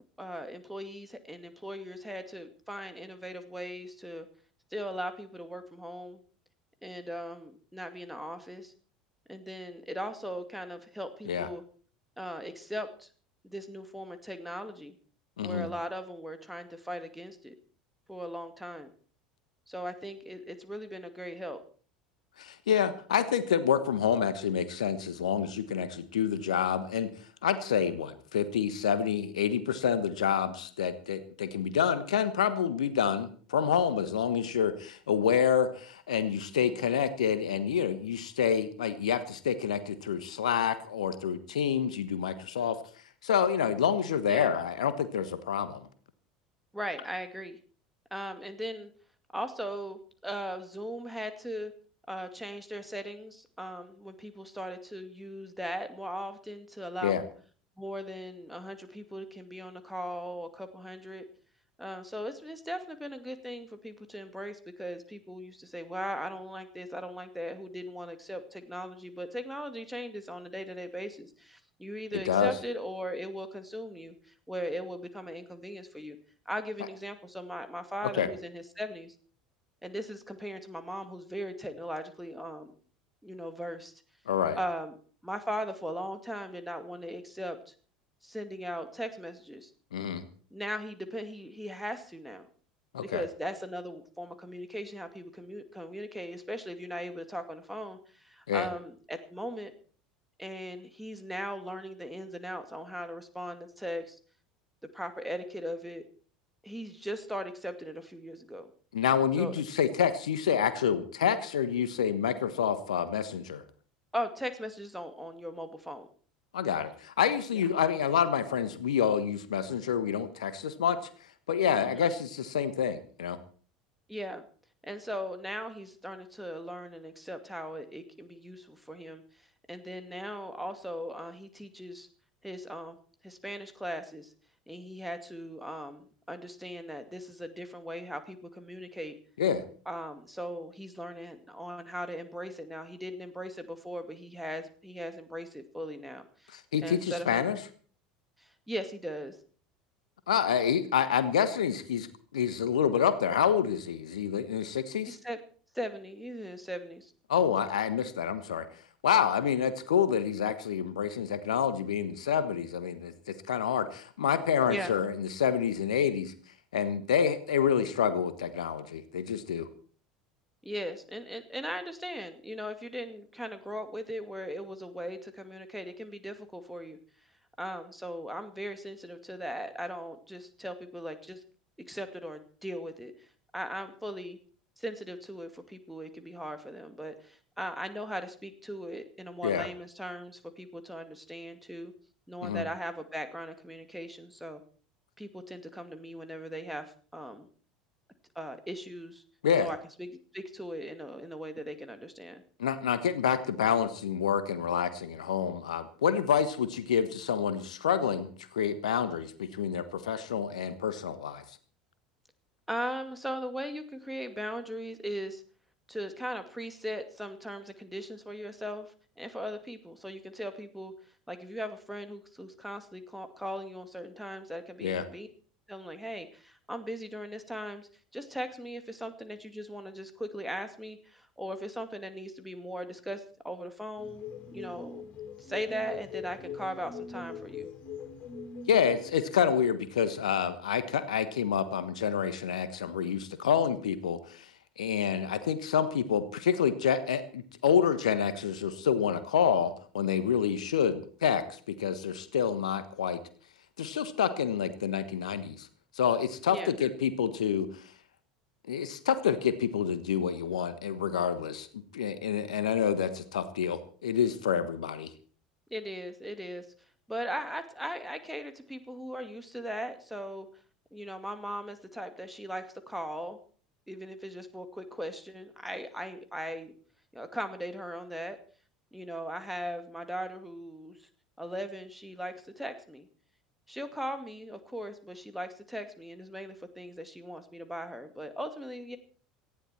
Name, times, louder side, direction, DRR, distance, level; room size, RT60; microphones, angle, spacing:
voice 1, 0.2-4.3 4.7-6.2 6.8-8.7 9.3-11.6 12.2-13.1 13.4-14.9 15.4-17.5 18.1-18.9 19.7-21.6 36.7-36.9 44.3-44.5 46.7-47.6 48.1-48.9 49.3-51.7 52.1-57.3 57.8-61.2 61.8-74.1 74.5-76.2 76.5-79.1 79.8-82.7 83.2-83.9 84.6-84.9 85.2-87.7 88.2-89.7 90.5-92.5 93.0-99.7 100.4-104.2 104.9-106.0 106.6-108.7 109.4-109.5 114.1-116.1 117.5-117.6 121.8-122.1 124.1-124.4 124.8-129.2 129.7-132.1 132.4-133.0 133.2-134.3 134.7-139.2 139.9-146.5 146.8-147.5 148.4-149.4 155.0-155.4 155.7-157.1 164.7-164.9 170.6-177.0 177.6-181.4 181.9-183.1 183.5-184.4 184.8-191.9 192.3-194.6 195.2-197.5 198.4-199.2 199.6-200.1 200.3-202.4 212.7-215.4 215.9-220.9 221.3-225.3 225.7-235.0 235.4-237.7 256.5-256.7 265.7-266.7 267.1-270.5 270.9-273.4 273.9-276.7 277.1-278.4 278.9-281.1 281.4-283.1 283.7-289.0, equal, ahead, 8 dB, 2.3 m, -39 dB
voice 2, 15.4-15.7 22.4-27.1 27.4-42.8 43.2-45.9 57.0-57.2 72.3-72.5 78.2-78.3 84.3-84.6 89.9-90.2 92.9-93.2 98.5-98.7 108.9-113.6 116.5-121.0 121.5-123.4 139.4-139.6 146.5-147.6 150.3-152.1 152.3-155.2 157.3-158.7 159.0-166.3 166.7-169.7 189.4-189.7 192.4-192.6 199.4-199.7 202.6-211.4 224.8-225.0 238.7-244.5 244.8-253.2 253.8-255.7 256.0-257.8 258.7-265.1, left 8 dB, 70° left, 13 dB, 1.2 m, -28 dB
sound 1, 234.0-239.2, left 6 dB, 40° left, 5.3 m, -42 dB
18.5 x 15.0 x 4.4 m, 0.43 s
figure-of-eight pair, 70°, 4 cm